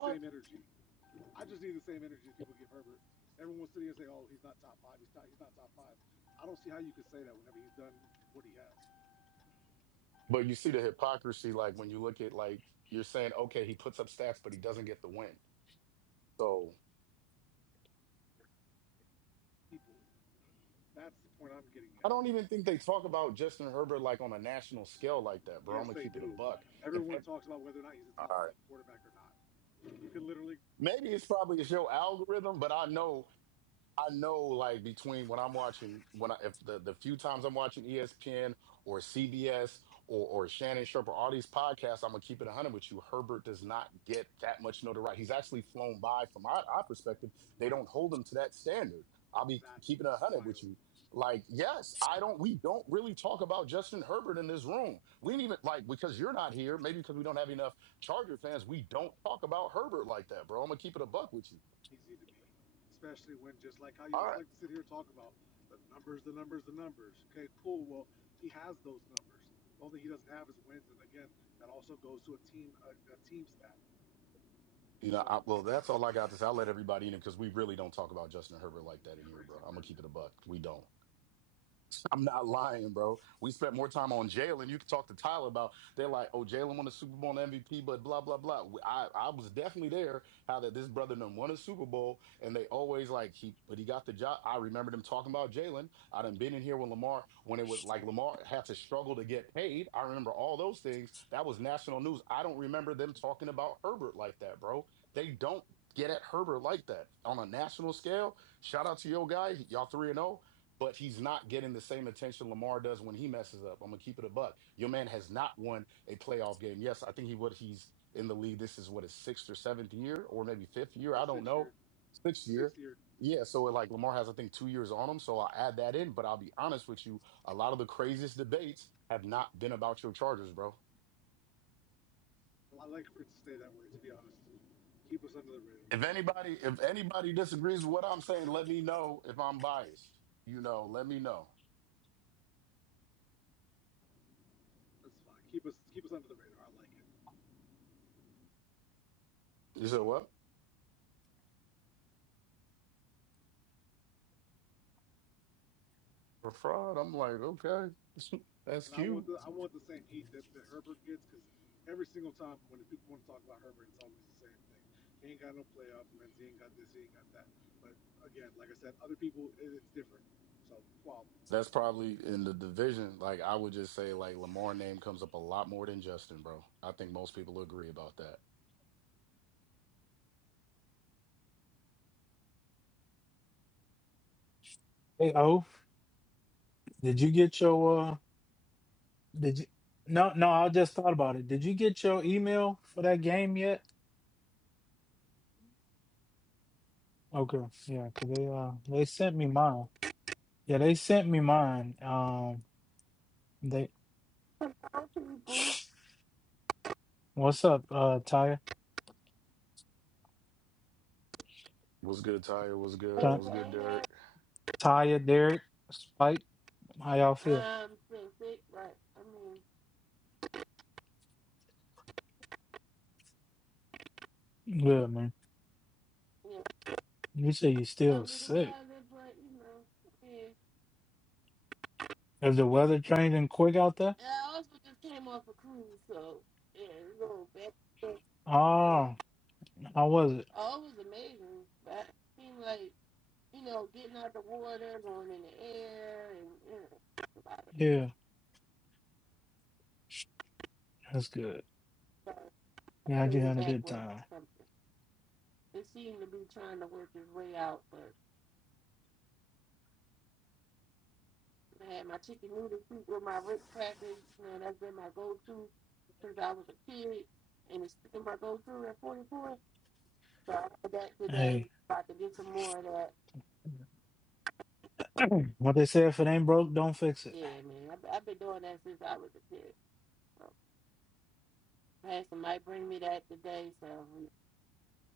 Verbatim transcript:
Same energy. I just need the same energy as people give Herbert. Everyone will sit here and say, "Oh, he's not top five. He's not. He's not top five." I don't see how you could say that whenever he's done what he has. But you see the hypocrisy, like when you look at, like, you're saying, okay, he puts up stats, but he doesn't get the win. So people, that's the point I'm getting at. I don't even think they talk about Justin Herbert like on a national scale like that, bro. Yes, I'm gonna keep do. it a buck. Everyone if, talks about whether or not he's a top right. quarterback or not. You can literally maybe it's probably it's your algorithm, but I know I know like between when I'm watching when I if the, the few times I'm watching E S P N or C B S or or Shannon Sharpe or all these podcasts, I'm gonna keep it a hundred with you. Herbert does not get that much notoriety. He's actually flown by from our, our perspective. They don't hold him to that standard. I'll be That's keeping it a hundred with you. Like, yes, I don't we don't really talk about Justin Herbert in this room. We didn't even like because you're not here, maybe because we don't have enough Charger fans, we don't talk about Herbert like that, bro. I'm gonna keep it a buck with you. Easy to be. Especially when, just like how you right. like to sit here and talk about the numbers, the numbers, the numbers. Okay, cool. Well, he has those numbers. The only thing he doesn't have is wins, and again, that also goes to a team, a, a team stat. You know, I, well, that's all I got to say. I'll let everybody in because we really don't talk about Justin Herbert like that in here, bro. I'm gonna keep it a buck. We don't. I'm not lying, bro. We spent more time on Jalen. You can talk to Tyler about, they're like, oh, Jalen won the Super Bowl and M V P, but blah, blah, blah. I, I was definitely there, how that this brother done won a Super Bowl, and they always like, he, but he got the job. I remember them talking about Jalen. I done been in here when Lamar, when it was like Lamar had to struggle to get paid. I remember all those things. That was national news. I don't remember them talking about Herbert like that, bro. They don't get at Herbert like that. On a national scale, shout out to your guy. Y'all three and oh. But he's not getting the same attention Lamar does when he messes up. I'm gonna keep it a buck. Your man has not won a playoff game. Yes, I think he would. He's in the league. This is what his sixth or seventh year, or maybe fifth year. I don't know. Sixth year. Sixth year. Yeah. So like Lamar has, I think, two years on him. So I'll add that in. But I'll be honest with you, a lot of the craziest debates have not been about your Chargers, bro. Well, I like for it to stay that way, to be honest. Keep us under the radar. If anybody, if anybody disagrees with what I'm saying, let me know if I'm biased. You know, let me know. That's fine. Keep us keep us under the radar. I like it. You said what? For fraud, I'm like, okay, that's and cute. I want, the, I want the same heat that, that Herbert gets, because every single time when people want to talk about Herbert, it's always the same thing. He ain't got no playoff wins. He ain't got this. He ain't got that. But again, like I said, other people, it's different. So well, that's probably in the division. Like I would just say, like Lamar name comes up a lot more than Justin, bro. I think most people agree about that. Hey, O, did you get your? Uh, did you? No, no. I just thought about it. Did you get your email for that game yet? Okay, yeah, cause they uh they sent me mine. Yeah, they sent me mine. Um, they. What's up, uh, Tyre? What's good, Tyre? What's good? Ty- What's good, Derek? Tyre, Derek, Spike. How y'all feel? Um, basic, right? I mean, good, man. Yeah. You say you still sick? Weather, but, you know, yeah. Is the weather changing quick out there? Yeah, I also just came off a cruise, so yeah, it's a little bad. Oh, how was it? Oh, it was amazing. But I mean, like, you know, getting out the water, going in the air, and you know, a lot of Yeah, that's good. stuff. Glad you had a good time. It seemed to be trying to work its way out, but I had my chicken noodle soup with my Ritz crackers. You know, that's been my go-to since I was a kid, and it's still my go-to at forty-four. So I had that today. Hey, About to get some more of that. what they say, if it ain't broke, don't fix it. Yeah, man. I've, I've been doing that since I was a kid. So I had somebody bring me that today, so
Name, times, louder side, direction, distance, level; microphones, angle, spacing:
voice 1, 0.0-9.8 10.1-10.5 19.7-22.1 25.0-25.3 25.6-29.5 29.8-30.6 32.6-33.2 47.6-47.8 49.6-49.8 50.3-50.6 61.9-75.4 77.5-77.6 78.7-80.1 121.3-121.7 122.5-122.9 132.7-135.9 144.1-148.5 158.9-171.5, left 7 dB, 25° left, 2.2 m, -51 dB
voice 2, 10.3-12.6 12.9-15.4 16.4-16.7 22.0-25.9 26.4-26.6 28.2-28.5 30.8-33.3 34.0-47.3 47.6-49.0 49.3-50.7 51.1-61.6 64.1-64.4 75.0-80.9 81.9-104.8 105.1-105.6 106.0-110.4 110.8-117.9 118.1-121.7 122.2-122.7 123.2-130.8 135.9-140.1 140.5-141.5 149.7-150.3 156.4-159.2 171.5-178.4 212.0-214.0, right 21 dB, 70° right, 0.5 m, -37 dB
voice 3, 185.2-185.6 187.0-188.2 189.4-189.5 190.1-193.8 197.3-199.8 200.7-202.6 203.6-203.9 205.5-205.8 207.4-208.6 213.2-213.4 214.8-215.6 216.2-216.4 217.0-217.6 224.7-225.3 227.4-228.7 232.4-234.1 238.5-239.1 239.8-240.4 247.8-248.1 250.1-250.2 251.1-251.6 253.1-254.0 271.4-271.6 273.7-273.8 275.2-277.3, left 2 dB, 5° left, 0.3 m, -28 dB
voice 4, 204.6-205.8 206.8-206.9 213.2-214.1 217.4-219.6 220.5-220.6 226.4-227.0 228.1-229.9 230.2-230.5 232.0-232.1 234.2-236.4 236.7-237.7 238.0-238.2 238.9-239.0 240.5-242.1 242.4-242.9 243.5-246.9 247.2-247.6 252.3-252.5 253.2-254.0 254.3-254.5 255.7-258.1 261.8-265.7 266.2-267.3 267.7-269.6 270.5-273.1 277.3-279.7 280.4-280.5 282.0-284.3, right 8 dB, 30° right, 3.1 m, -43 dB
supercardioid pair, 135°, 0 cm